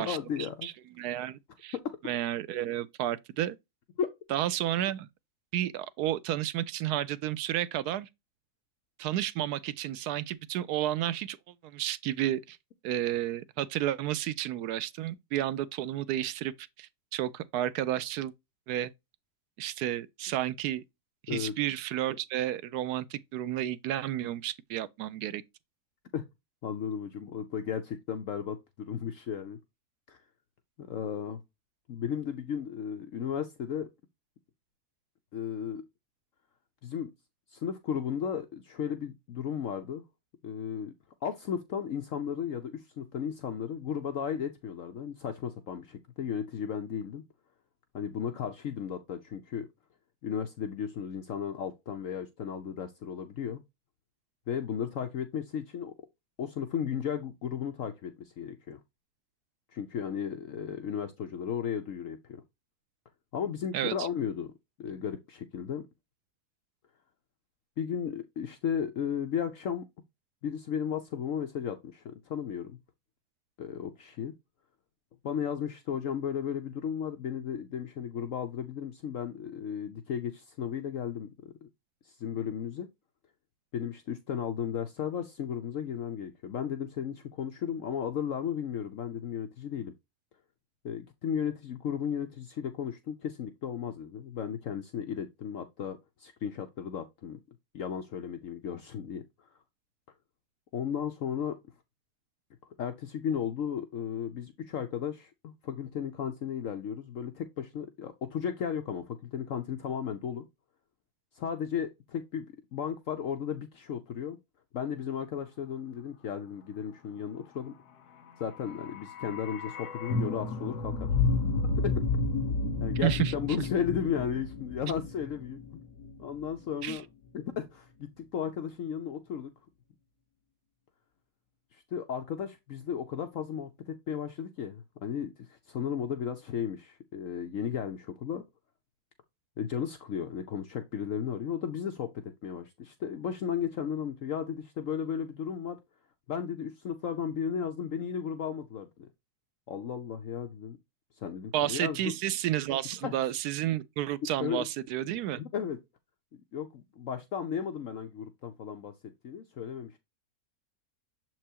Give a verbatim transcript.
başlamışım meğer, meğer e, partide. Daha sonra bir o tanışmak için harcadığım süre kadar tanışmamak için sanki bütün olanlar hiç olmamış gibi e, hatırlaması için uğraştım. Bir anda tonumu değiştirip çok arkadaşçıl ve işte sanki hiçbir evet. flört ve romantik durumla ilgilenmiyormuş gibi yapmam gerekti. Anladım hocam. O da gerçekten berbat bir durummuş yani. Benim de bir gün üniversitede bizim sınıf grubunda şöyle bir durum vardı. Alt sınıftan insanları ya da üst sınıftan insanları gruba dahil etmiyorlardı. Hani saçma sapan bir şekilde. Yönetici ben değildim. Hani buna karşıydım da hatta, çünkü üniversitede biliyorsunuz insanların alttan veya üstten aldığı dersler olabiliyor. Ve bunları takip etmesi için o, o sınıfın güncel grubunu takip etmesi gerekiyor. Çünkü hani e, üniversite hocaları oraya duyuru yapıyor. Ama bizimkiler evet. almıyordu e, garip bir şekilde. Bir gün işte e, bir akşam birisi benim WhatsApp'ıma mesaj atmış. Yani tanımıyorum e, o kişiyi. Bana yazmış işte, hocam böyle böyle bir durum var. Beni de demiş hani gruba aldırabilir misin? Ben e, dikey geçiş sınavıyla geldim e, sizin bölümünüze. Benim işte üstten aldığım dersler var. Sizin grubunuza girmem gerekiyor. Ben dedim senin için konuşurum ama alırlar mı bilmiyorum. Ben dedim yönetici değilim. E, gittim yönetici, grubun yöneticisiyle konuştum. Kesinlikle olmaz dedi. Ben de kendisine ilettim. Hatta screenshotları da attım. Yalan söylemediğimi görsün diye. Ondan sonra ertesi gün oldu. Ee, biz üç arkadaş fakültenin kantinine ilerliyoruz. Böyle tek başına, ya, oturacak yer yok ama fakültenin kantini tamamen dolu. Sadece tek bir bank var. Orada da bir kişi oturuyor. Ben de bizim arkadaşlara döndüm, dedim ki ya dedim gidelim şunun yanına oturalım. Zaten hani biz kendi aramızda sohbet edince rahatsız olur kalkar. Yani gerçekten bunu söyledim yani. Şimdi yalan söylemeyeyim. Ondan sonra gittik bu arkadaşın yanına oturduk. İşte arkadaş bizle o kadar fazla muhabbet etmeye başladı ki hani sanırım o da biraz şeymiş, e, yeni gelmiş okula, e, canı sıkılıyor, ne konuşacak birilerini arıyor. O da bizle sohbet etmeye başladı. İşte başından geçenleri anlatıyor. Ya dedi işte böyle böyle bir durum var. Ben dedi üst sınıflardan birine yazdım, beni yine gruba almadılar dedi. Allah Allah ya dedim. Sen dedim. Bahsettiği sizsiniz aslında. Sizin gruptan evet. bahsediyor değil mi? Evet. Yok, başta anlayamadım ben hangi gruptan falan bahsettiğini. Söylememiş.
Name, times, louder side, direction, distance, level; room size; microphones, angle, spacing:
voice 1, 0.0-0.7 1.7-1.8 4.0-4.1 21.3-21.5 26.1-26.2 26.6-29.6 30.1-30.2 30.8-31.4 31.9-33.9 35.3-35.8 36.8-37.1 37.5-40.0 40.4-40.9 41.2-47.2 47.9-49.7 50.2-53.6 54.5-55.9 56.4-58.8 59.7-62.4 63.3-64.5 64.8-65.8 67.8-69.8 70.4-72.8 73.6-74.3 75.2-81.7 82.0-82.9 83.7-89.9 90.8-97.4 97.7-99.5 100.7-101.6 102.6-110.4 111.3-112.5 112.7-114.4 114.7-117.7 118.4-121.1 121.6-121.9 122.8-125.6 126.2-127.1 127.3-129.5 131.7-138.4 139.6-145.8 146.3-149.1 149.7-150.8 151.2-152.1 153.0-153.1 154.4-154.7 155.4-155.8 156.5-159.0 159.2-160.0, left 8 dB, 60° left, 1.0 m, -35 dB
voice 2, 0.6-1.7 2.0-3.6 4.3-5.1 5.5-8.1 9.0-12.6 12.8-18.3 18.7-18.9 19.6-20.8 21.3-25.4 63.7-64.1 123.0-123.7 126.8-127.0 151.5-155.4, right 12 dB, 80° right, 1.1 m, -31 dB
sound 1, 118.4-126.5 126.8-126.9, left 4 dB, 85° left, 1.7 m, -31 dB
7.4 x 4.5 x 2.8 m
omnidirectional pair, 1.6 m